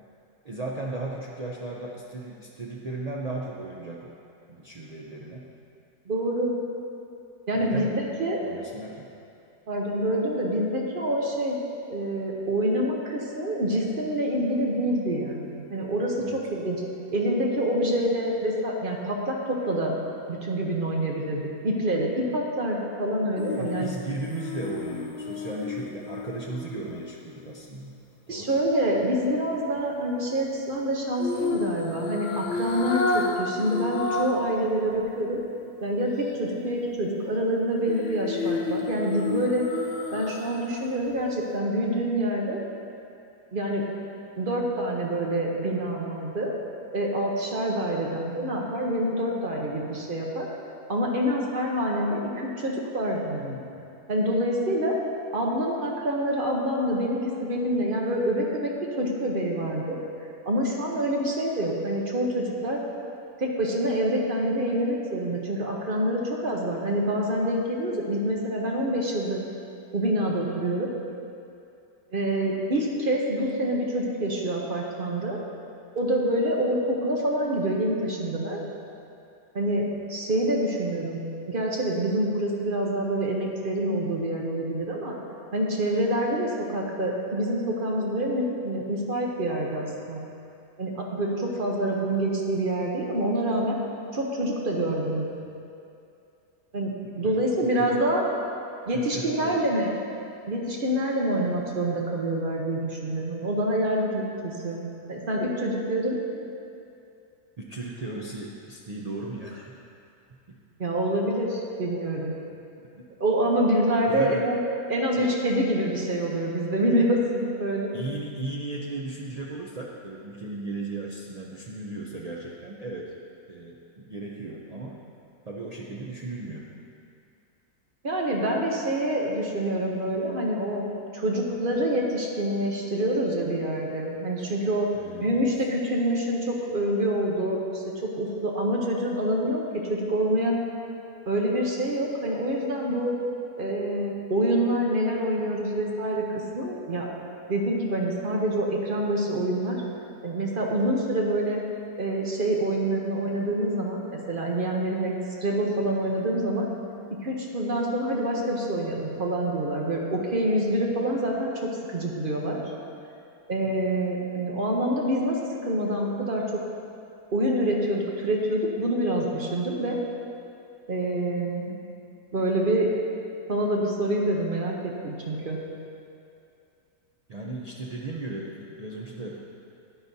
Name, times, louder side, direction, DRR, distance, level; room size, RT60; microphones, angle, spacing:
voice 1, 0.4-4.1 4.5-5.5 7.5-8.1 8.4-9.1 16.2-16.5 23.6-28.0 28.3-28.6 79.8-80.0 97.2-98.0 98.9-99.6 107.6-109.7 110.5-110.6 112.9-113.1 113.7-113.8 114.1-114.5 115.2-115.3 117.9-123.1 123.5-125.0 125.5-126.7 134.9-135.6 163.6-163.9 177.3-179.5, right 2 dB, 85° right, -4 dB, 0.3 m, -36 dB
voice 2, 6.1-6.5 7.5-8.4 9.7-11.6 11.9-16.8 17.1-19.9 20.3-23.9 28.3-35.4 35.8-39.7 40.1-42.6 43.5-43.9 44.4-46.5 46.9-50.5 50.9-53.7 54.1-54.9 55.3-58.7 59.0-60.0 60.5-62.8 63.4-69.4 69.9-70.9 72.1-75.4 75.9-78.6 79.5-81.2 81.5-85.2 85.5-90.2 90.8-93.8 94.1-95.4 96.7-98.2 98.9-99.9 100.5-106.2 110.8-112.3 113.2-114.6 114.9-117.9 128.0-130.9 131.1-134.9 135.2-139.6 139.9-140.6 141.3-143.1 143.6-147.1 147.5-149.8 150.2-151.6 152.0-155.1 155.4-156.7 157.2-162.6 163.5-166.6 167.3-170.0 170.9-171.7 172.3-172.9 173.5-175.6, right 1 dB, 45° right, -1 dB, 0.9 m, -26 dB
sound 1, 23.4-27.6 31.2-34.6 34.9-35.0 37.9-40.7 41.1-41.2, left 3 dB, 60° left, 0.8 m, -31 dB
10.0 x 9.7 x 2.7 m, 2.6 s
omnidirectional pair, 1.6 m